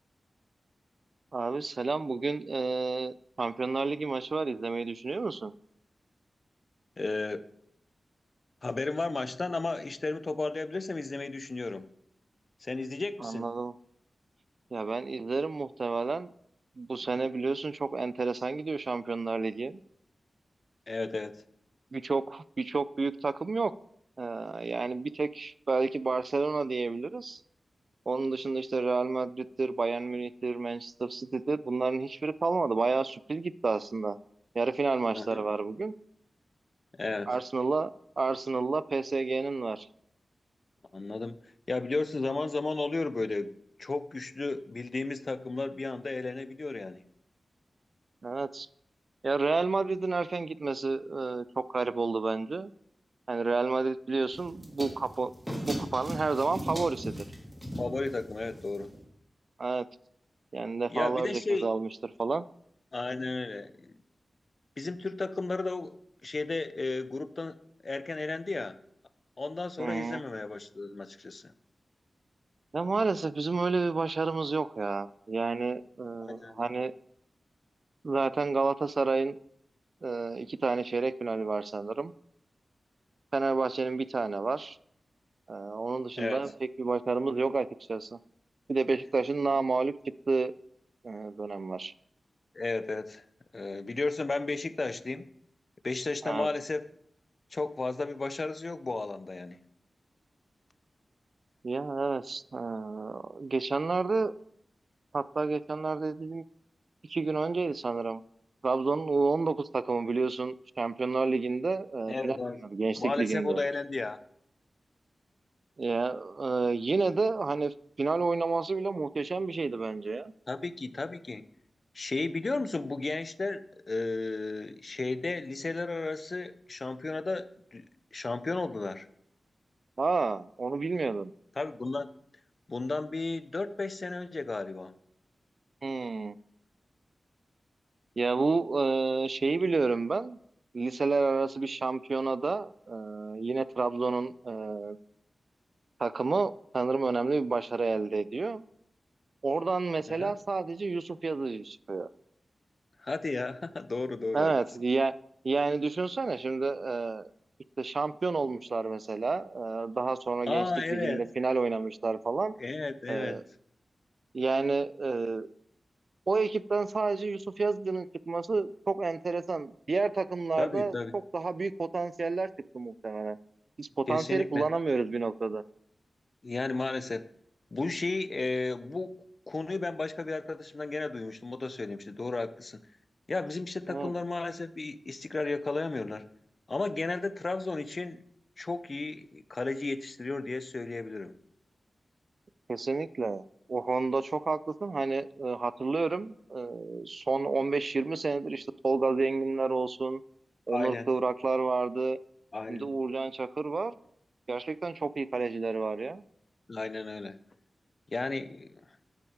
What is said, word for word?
Abi selam. Bugün e, Şampiyonlar Ligi maçı var. İzlemeyi düşünüyor musun? Ee, Haberim var maçtan ama işlerimi toparlayabilirsem izlemeyi düşünüyorum. Sen izleyecek misin? Anladım. Ya ben izlerim muhtemelen. Bu sene biliyorsun çok enteresan gidiyor Şampiyonlar Ligi. Evet, evet. Birçok birçok büyük takım yok. E, yani bir tek belki Barcelona diyebiliriz. Onun dışında işte Real Madrid'dir, Bayern Münih'tir, Manchester City'dir. Bunların hiçbiri kalmadı. Bayağı sürpriz gitti aslında. Yarı final maçları Aha. var bugün. Evet, Arsenal'la Arsenal'la P S G'nin var. anladım. Ya biliyorsun zaman zaman oluyor böyle. Çok güçlü bildiğimiz takımlar bir anda elenebiliyor yani. Evet. Ya Real Madrid'in erken gitmesi e, çok garip oldu bence. Yani Real Madrid biliyorsun bu kapı bu kupanın her zaman favorisidir. Favori takım, evet, doğru. Evet. Yani Ya bir de defalarca kez şey, almıştır falan. aynen öyle. Bizim Türk takımları da o şeyde e, gruptan erken elendi ya. Ondan sonra Hı. izlememeye başladım açıkçası. Ya maalesef bizim öyle bir başarımız yok ya. Yani e, Aynen. hani zaten Galatasaray'ın e, iki tane çeyrek finali var sanırım. Fenerbahçe'nin bir tane var. E, onun dışında Evet. pek bir başarımız yok açıkçası. Bir de Beşiktaş'ın namağlup çıktığı e, dönem var. Evet, evet. Ee, biliyorsun ben Beşiktaşlıyım. Beşiktaş'ta Evet. maalesef çok fazla bir başarısı yok bu alanda yani. Ya evet. Ee, geçenlerde hatta geçenlerde dedim iki gün önceydi sanırım. Trabzon'un U on dokuz takımı biliyorsun Şampiyonlar Ligi'nde e, Evet, final evet. oynadı Gençlik Maalesef o Ligi'nde. da elendi ya. Ya e, yine de hani final oynaması bile muhteşem bir şeydi bence ya. Tabii ki, tabii ki. Şeyi biliyor musun? Bu gençler e, şeyde liseler arası şampiyonada şampiyon oldular. Ha, onu bilmiyordum. Tabii bundan bundan bir dört beş sene önce galiba. Hmm. Ya bu e, şeyi biliyorum ben. Liseler arası bir şampiyonada e, yine Trabzon'un e, takımı sanırım önemli bir başarı elde ediyor. Oradan mesela Aha. sadece Yusuf Yazıcı çıkıyor. Hadi ya. Doğru, doğru, Evet, haklısın. ya, yani düşünsene şimdi e, işte şampiyon olmuşlar mesela. E, daha sonra Aa, Gençlik Ligi'nde evet. final oynamışlar falan. Evet, E, evet. yani e, o ekipten sadece Yusuf Yazıcı'nın çıkması çok enteresan. Diğer Tabii, takımlarda tabii. çok daha büyük potansiyeller çıktı muhtemelen. Biz potansiyeli Kesinlikle. kullanamıyoruz bir noktada. Yani maalesef bu şey e, bu konuyu ben başka bir arkadaşımdan gene duymuştum. O da söylemişti. Doğru, haklısın. Ya bizim işte Evet. takımlar maalesef bir istikrar yakalayamıyorlar. Ama genelde Trabzon için çok iyi kaleci yetiştiriyor diye söyleyebilirim. Kesinlikle. O konuda çok haklısın. Hani e, hatırlıyorum e, son on beş yirmi senedir işte Tolga Zenginler olsun, Onur Aynen. Kıvraklar vardı. Şimdi Aynen. Uğurcan Çakır var. Gerçekten çok iyi kalecileri var ya. Aynen öyle. Yani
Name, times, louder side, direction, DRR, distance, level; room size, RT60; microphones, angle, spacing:
voice 1, 1.3-5.5 13.2-13.7 14.7-16.3 16.8-19.8 21.9-23.7 24.2-27.4 28.1-34.2 34.5-36.0 37.3-37.9 38.2-39.9 48.2-48.7 49.2-52.7 53.3-55.3 55.6-57.1 59.6-59.9 60.5-62.4 69.8-70.2 72.7-76.9 78.0-79.4 80.0-82.1 83.3-84.8 85.5-86.5 86.8-88.2 88.7-89.9 90.3-90.5 91.0-91.9 96.2-96.5 101.6-104.3 105.1-106.4 107.1-108.2 108.6-112.4 112.6-113.6 115.8-120.3 130.0-131.3 135.8-136.4 138.2-140.4 140.7-145.0 146.0-148.6 149.4-152.1 154.3-155.1 155.4-157.3 157.8-160.7 160.9-162.5 163.1-163.4 164.3-165.5 166.3-172.5 172.7-173.4 173.8-175.6 183.9-184.1 192.7-193.4 193.7-200.2 200.7-202.2 202.7-204.0 204.5-206.2, right 4 dB, 60° right, 17 dB, 0.3 m, -30 dB
voice 2, 7.0-7.4 8.6-11.9 12.6-13.5 20.9-21.4 35.1-35.4 37.0-37.4 40.9-41.4 41.7-47.0 57.8-58.9 60.9-61.7 62.9-63.9 64.8-66.0 66.2-67.6 67.8-68.8 69.4-71.5 76.3-76.6 86.2-86.4 92.5-93.2 93.5-95.3 95.8-96.9 97.5-99.6 112.1-112.6 113.0-114.2 120.5-121.5 121.9-127.9 128.1-129.1 131.6-132.1 132.7-134.9 150.1-150.3 153.0-154.5 160.5-161.2 162.6-163.4 170.6-171.1 174.1-174.7 176.4-177.3 177.7-182.9 183.3-186.3 186.7-188.2 188.6-191.4 200.7-201.1 202.5-202.9 206.7-207.4 208.1-208.8, left 3 dB, 50° left, 14 dB, 0.6 m, -33 dB
sound 1, 54.3-59.0, equal, 5° right, 2.6 m, -38 dB
9.2 x 6.3 x 4.9 m, 0.70 s
cardioid pair, 55°, 0 cm